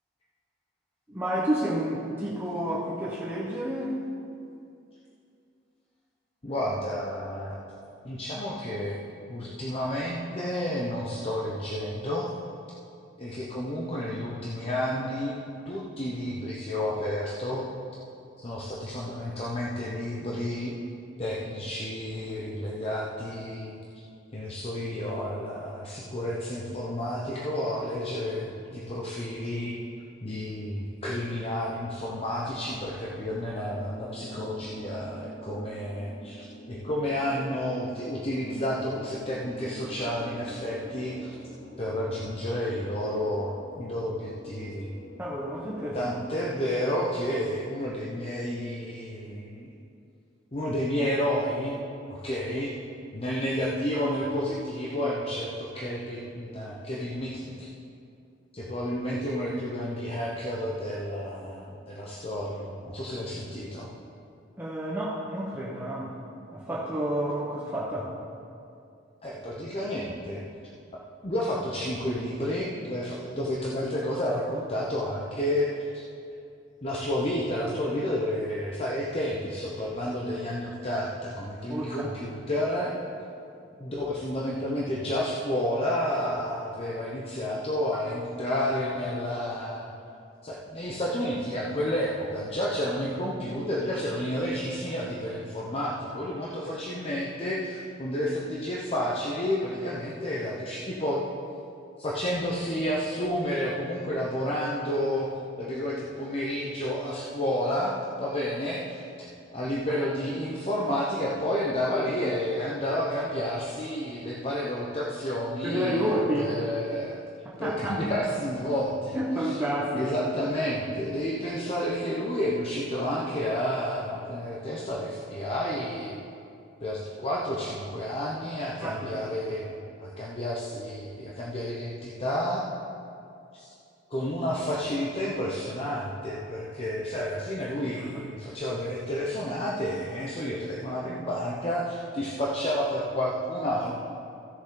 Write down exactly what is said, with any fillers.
Ma e tu sei un tipo a cui piace leggere? Guarda, diciamo che ultimamente non sto leggendo e che comunque negli ultimi anni tutti i libri che ho aperto sono stati fondamentalmente libri tecnici legati, che ne so io, alla sicurezza informatica o a leggere i profili di criminali informatici per capirne la, la psicologia e come, e come hanno uti- utilizzato queste tecniche sociali in effetti per raggiungere i loro, i loro obiettivi. Cavolo, molto Tant'è interessante. vero che uno dei miei, uno dei miei eroi, ok, nel negativo o nel positivo, è un certo Kevin, Kevin Mitnick, che probabilmente è uno dei più grandi hacker della, della storia. Non so se l'hai sentito. Eh, no, non credo, no. Ha fatto... Cosa ha fatto? Eh, praticamente lui ha fatto cinque libri dove, fa- dove, tra le altre cose ha raccontato anche la sua vita, la sua vita dove, sai, ai tempi, sto parlando degli anni ottanta, con i primi Urca. computer, dove fondamentalmente già a scuola aveva iniziato a entrare nella... sai, negli Stati Uniti a quell'epoca già c'erano i computer, già c'erano i registri a livello informatico. Lui molto facilmente, con delle strategie facili, praticamente era riuscito, tipo facendosi assumere o comunque lavorando, tra virgolette, il pomeriggio a scuola, va bene, a livello di informatica, poi andava lì e andava a cambiarsi le varie Prendeva i valutazioni colpi. per, per cambiarsi i voti. Fantastico. Esattamente, devi pensare che lui è riuscito anche a tenere testa all'F B I per quattro cinque anni a Caspita. cambiare, a cambiarsi, a cambiare identità con una facilità impressionante, perché sai, alla fine lui faceva delle telefonate, che ne so io, telefonava in banca, ti spacciava per qualcun altro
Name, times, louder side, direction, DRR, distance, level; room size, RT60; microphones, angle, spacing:
voice 1, 1.1-4.0 45.2-46.0 64.6-66.2 66.5-68.1 81.7-82.1 109.9-110.1 115.6-116.5 117.6-118.0 119.1-120.2 128.8-129.2 138.0-138.3, right 1 dB, 10° right, -7 dB, 1.1 m, -30 dB
voice 2, 6.4-7.6 8.0-9.0 9.3-12.3 13.2-15.4 15.7-17.7 18.4-20.7 21.2-23.7 24.3-29.7 30.2-41.4 41.8-44.9 45.9-49.7 50.5-51.8 52.1-52.7 53.1-57.7 58.5-63.9 69.2-70.4 71.2-76.0 76.8-82.9 83.8-89.9 90.4-101.2 102.0-105.3 105.5-107.9 108.2-116.1 116.4-117.2 117.6-119.6 119.9-126.1 126.8-132.7 133.5-133.7 134.1-143.9, equal, 30° left, -4 dB, 0.9 m, -30 dB
sound 1, 33.8-46.2, equal, 55° left, 1.2 m, -45 dB
16.0 x 7.0 x 3.9 m, 2.5 s
head